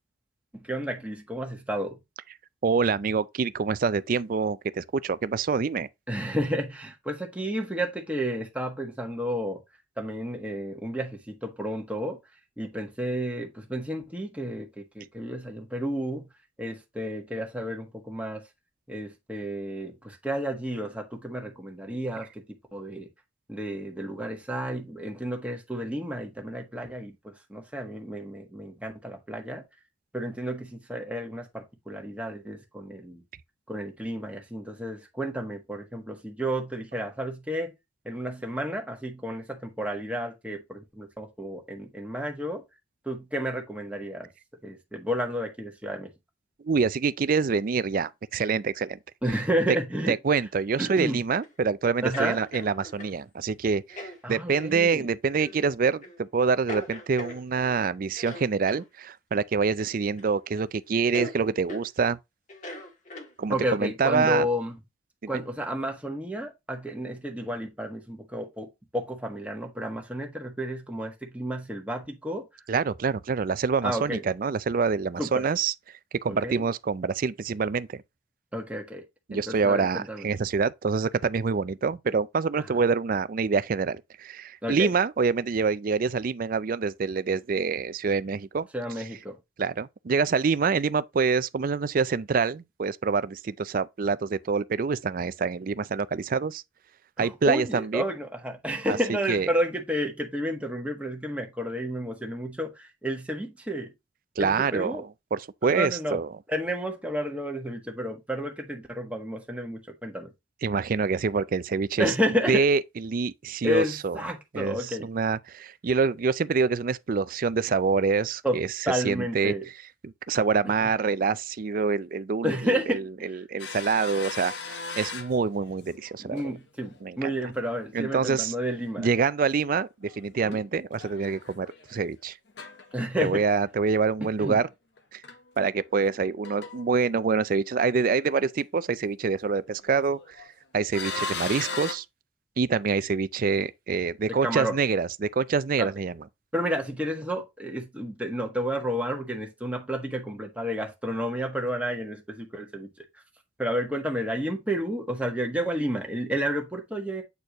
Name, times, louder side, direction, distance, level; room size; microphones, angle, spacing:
voice 1, 0.5-2.0 6.1-9.6 10.0-12.2 12.6-16.2 16.6-18.4 18.9-22.4 22.7-23.1 23.5-29.6 30.1-33.2 33.7-37.7 38.0-42.6 43.0-44.3 44.6-46.1 49.2-50.1 50.8-51.2 52.0-52.4 54.2-55.1 63.5-64.7 65.3-72.4 73.8-74.2 75.2-75.4 76.4-76.6 78.5-79.0 79.3-80.3 84.6-84.9 88.7-89.4 97.2-103.9 104.4-105.0 105.7-106.2 106.5-110.3 112.0-112.6 113.6-115.1 118.4-119.7 122.4-123.1 126.2-129.1 130.4-130.6 132.9-133.4 134.4-134.6 144.4-144.7 145.8-145.9 146.5-153.1 153.6-157.2, equal, 5° right, 1.3 m, -31 dB
voice 2, 2.6-5.9 46.6-49.0 50.1-62.2 63.4-64.5 65.2-65.3 72.7-75.7 76.2-78.0 79.3-88.7 89.6-96.6 97.2-98.0 98.9-99.0 99.3-99.5 104.4-105.0 105.3-106.3 110.6-112.1 112.5-114.2 114.5-119.5 120.0-126.4 127.0-127.3 127.9-128.5 129.0-132.4 133.2-134.7 135.1-135.2 135.6-140.5 140.7-142.0 142.6-146.2, right 5 dB, 45° right, 0.4 m, -26 dB
sound 1, 50.9-51.5 52.1-53.2 53.9-54.2 54.5-54.7 55.4-55.6 56.0-56.2 56.7-57.8 58.2-58.9 59.8-60.3 60.6-60.7 61.1-61.4 61.7-61.9 62.5-63.6, left 1 dB, 40° left, 1.6 m, -40 dB
sound 2, 123.6-126.1 126.4-127.0 127.4-127.5 129.5-130.6 131.0-132.0 132.5-133.5 134.4-134.5 135.0-135.1 135.2-135.4 135.7-136.2 136.4-136.9 139.7-140.5 140.9-141.9, left 4 dB, 60° left, 1.0 m, -37 dB
8.1 x 4.4 x 2.9 m
head